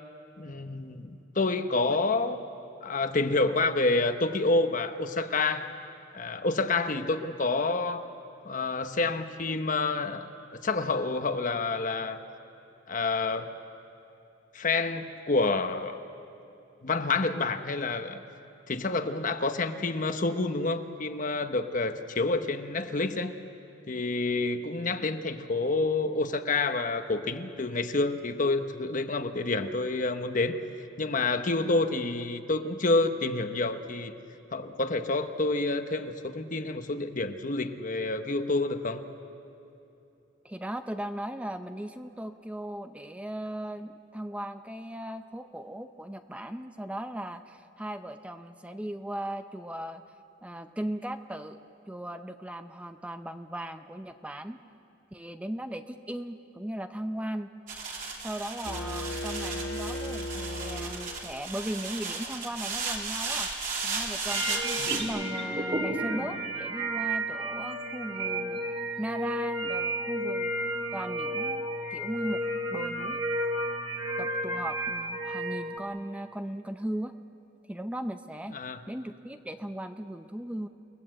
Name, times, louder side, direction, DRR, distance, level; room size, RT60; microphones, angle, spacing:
voice 1, 0.4-2.4 2.8-5.7 6.1-8.0 8.4-10.3 10.6-12.2 12.9-13.5 14.5-16.0 16.8-18.2 18.7-23.3 23.9-30.6 31.0-34.1 34.5-39.0 64.8-65.0 78.5-78.8, left 3 dB, 45° left, 8 dB, 1.0 m, -28 dB
voice 2, 40.4-50.0 50.4-51.6 51.9-54.6 55.1-57.5 58.2-63.5 63.8-68.6 69.0-70.5 70.9-72.4 72.7-73.2 74.2-77.1 77.7-78.6 78.9-80.7, right 1 dB, 5° right, 8 dB, 0.6 m, -37 dB
sound 1, 57.7-65.0, right 4 dB, 50° right, 3.4 m, -35 dB
sound 2, 58.7-61.6, left 1 dB, 85° left, 1.2 m, -36 dB
sound 3, 64.3-75.8, right 1 dB, 30° right, 2.2 m, -32 dB
29.0 x 18.5 x 7.8 m, 2.8 s
head